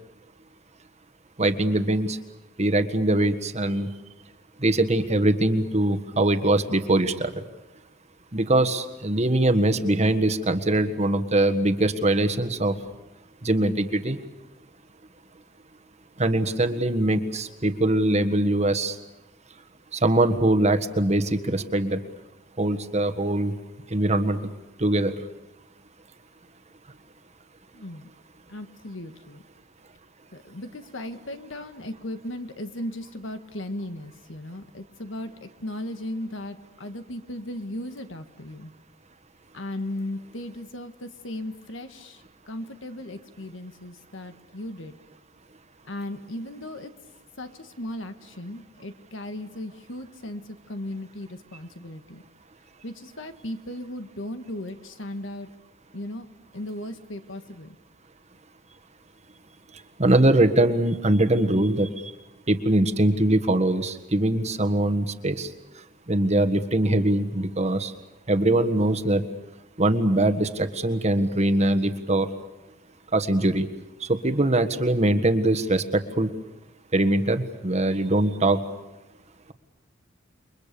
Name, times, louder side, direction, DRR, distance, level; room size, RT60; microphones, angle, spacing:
voice 1, 1.4-2.2 2.6-3.9 4.6-7.4 8.3-12.8 13.4-14.2 16.2-19.0 19.9-22.0 22.6-23.5 23.9-24.4 24.8-25.1 60.0-61.9 62.5-65.5 66.1-67.9 68.3-69.2 69.8-72.3 73.1-73.7 74.0-76.3 76.9-78.6, right 1 dB, 35° right, 9 dB, 1.6 m, -22 dB
voice 2, 27.7-28.1 28.5-29.4 30.3-38.7 39.5-45.0 45.8-47.0 47.4-52.2 52.8-55.5 55.9-56.3 56.5-57.7, left 1 dB, 70° left, 9 dB, 1.7 m, -36 dB
29.0 x 23.5 x 6.9 m, 1.0 s
head